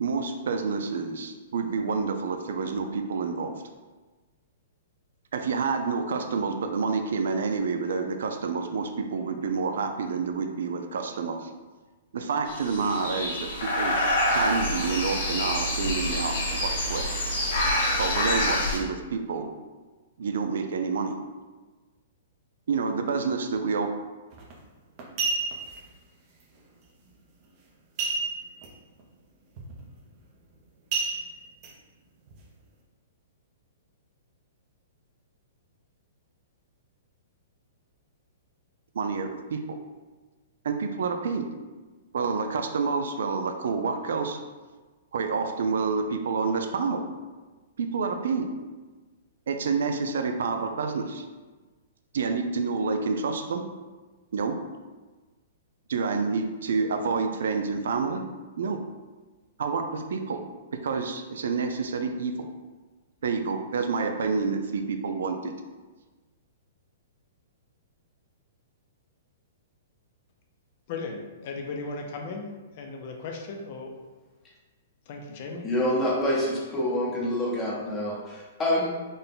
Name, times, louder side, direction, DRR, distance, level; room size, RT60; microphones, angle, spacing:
voice 1, 0.0-3.5 5.3-11.5 12.1-13.9 14.3-17.1 18.0-19.5 20.2-21.1 22.7-23.9 38.9-39.6 40.6-41.5 42.1-44.4 45.1-47.0 47.8-48.5 49.5-51.2 52.1-53.6 54.3-54.5 55.9-58.2 58.6-58.8 59.6-60.4 60.8-62.5 63.2-65.5, right 5 dB, 75° right, 6 dB, 0.4 m, -28 dB
sound 1, 12.5-18.8, left 1 dB, 60° left, 1.3 m, -27 dB
sound 2, 24.3-24.5 25.0-25.8 28.0-28.7 29.0-29.1 29.6-29.8 30.9-31.7 32.3-32.4, right 4 dB, 30° right, 0.6 m, -29 dB
voice 2, 70.9-72.5 72.8-73.9 75.1-75.7, left 3 dB, 45° left, 2 dB, 0.4 m, -36 dB
voice 3, 75.6-78.9, left 1 dB, 15° left, -4 dB, 0.8 m, -26 dB
3.8 x 2.2 x 3.8 m, 1.3 s
hypercardioid pair, 160°, 0 cm